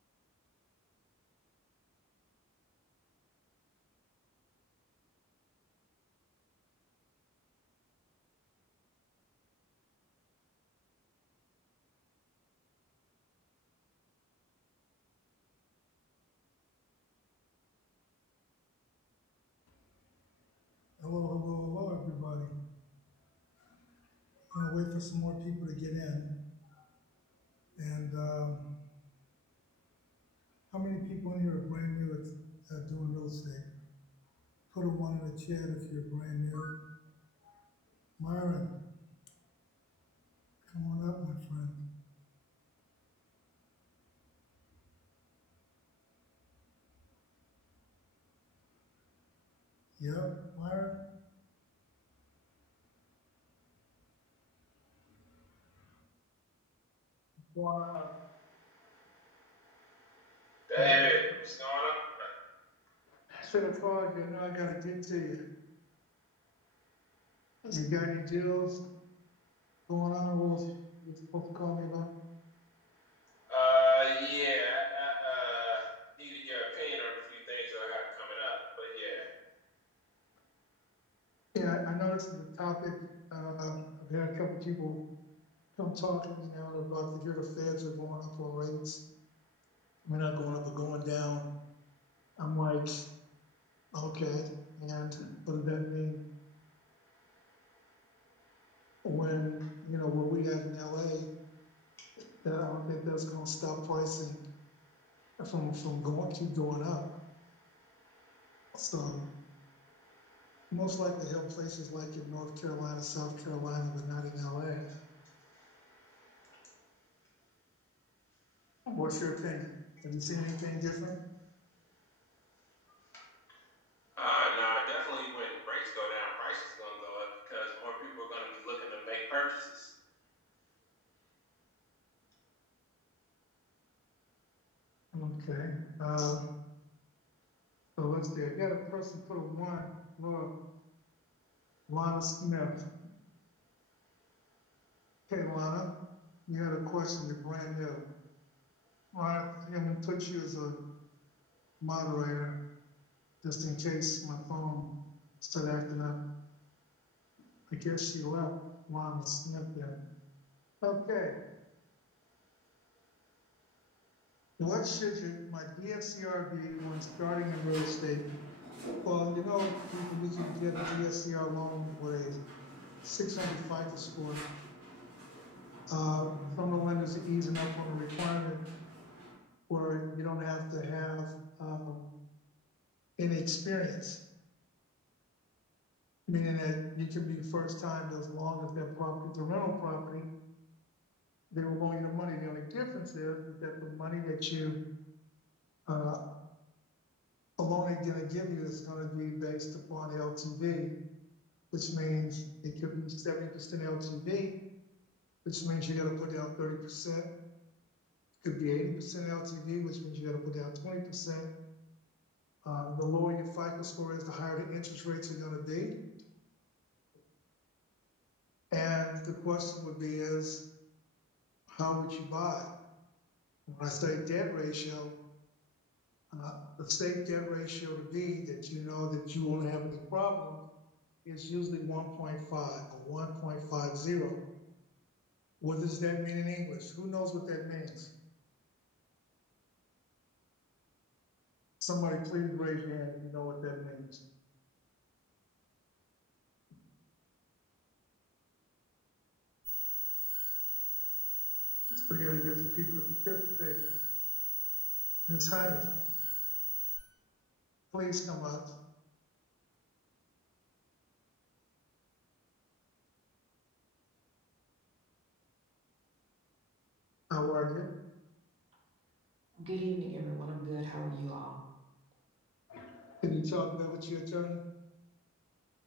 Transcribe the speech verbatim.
Hello, hello, hello, everybody. I'm gonna wait for some more people to get in. And um, how many people in here are brand new at uh, doing real estate? Put a one in the chat if you're brand new. Myron, come on up, my friend. Yep, Myron. What's going on? Hey, what's going on? Instead of talking, I gotta get to you. You got any deals going on, or what was you supposed to call me about? Uh, yeah, I, I uh, needed your opinion on a few things I got coming up, but yeah. Yeah, I know this is a topic. Uh, I've had a couple people come talk to me now about the here the feds are going up on rates. We're not going up, but going down. I'm like, okay, and what does that mean? When, you know, where we have in L A, that I don't think that's going to stop pricing from from going keep going up. So most likely help places like in North Carolina, South Carolina, but not in L A. What's your opinion? Have you seen anything different? Uh, no, definitely when rates go down, prices are going to go up because more people are going to be looking to make purchases. Okay. Um, so let's see. I got a person put a one. Look, Lana Smith. Okay, Lana, you had a question. You're brand new. All right, I'm going to put you as a moderator just in case my phone started acting up. I guess she left. Lana Smith there. Okay. What should you, my D S C R be when starting in real estate? Well, you know, you can, you can get a D S C R loan with a six hundred FICO score. Uh, some of the lenders are easing up on the requirement where you don't have to have um, any experience, meaning that you can be first time as long as that property is a rental property. They will loan you the money. The only difference is that the money that you uh, a loan is going to give you is going to be based upon L T V, which means it could be seventy percent L T V, which means you got to put down thirty percent. Could be eighty percent L T V, which means you got to put down twenty percent. Uh, the lower your FICO score is, the higher the interest rates are going to be. And the question would be is, how would you buy? When I say debt ratio, uh, the safe debt ratio to be that you know that you won't have any problem is usually one point five or one point five zero. What does that mean in English? Who knows what that means? Somebody please raise your hand if you know what that means. We're going to get some people to participate. Miz Honey, please come up. How are you? Good evening, everyone. I'm good. How are you all? Can you talk about what you're doing?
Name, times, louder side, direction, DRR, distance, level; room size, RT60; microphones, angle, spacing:
voice 1, 21.0-22.5 23.7-23.8 24.5-26.3 27.8-28.6 30.7-32.2 32.7-33.6 34.7-36.8 37.4-37.5 38.2-38.7 40.7-41.7 50.0-51.0 57.5-58.1 60.8-60.9 63.3-65.4 67.6-68.8 69.9-70.7 71.0-72.1 81.5-82.9 83.3-85.0 85.8-89.0 90.0-91.4 92.4-93.1 93.9-94.5 94.8-96.2 99.0-101.3 102.2-104.4 105.4-107.0 108.7-109.2 110.7-114.8 118.9-119.7 120.0-121.2 135.1-136.4 138.0-139.9 140.2-140.5 141.9-142.8 145.3-145.9 146.5-148.0 149.1-150.8 151.8-152.5 153.4-154.9 155.5-156.2 157.7-158.5 158.9-160.0 160.8-161.4 164.6-168.2 169.0-172.4 173.0-174.4 175.9-176.3 176.6-178.6 179.7-181.3 181.6-182.0 183.2-184.2 186.3-190.3 191.5-194.8 195.9-196.3 197.6-200.9 201.7-204.6 205.5-207.2 208.4-211.5 212.6-215.9 218.7-220.6 221.7-222.7 223.7-225.1 226.3-230.6 231.3-234.4 235.6-238.1 241.8-244.1 251.9-253.8 255.3-255.9 257.9-258.7 267.3-267.9 272.7-274.6, left 3 dB, 85° left, 4 dB, 0.4 m, -35 dB
voice 2, 60.7-62.3 73.5-75.9 76.2-79.3 116.5-116.6 120.3-120.4 124.2-129.9, left 1 dB, 10° left, -5 dB, 0.7 m, -32 dB
sound 1, 166.7-179.3, equal, 80° right, 1.1 m, -46 dB
sound 2, 249.6-257.0, equal, 50° right, 0.9 m, -35 dB
voice 3, 269.6-271.6, right 2 dB, 25° right, -1 dB, 0.3 m, -38 dB
2.3 x 2.2 x 3.4 m, 0.94 s
head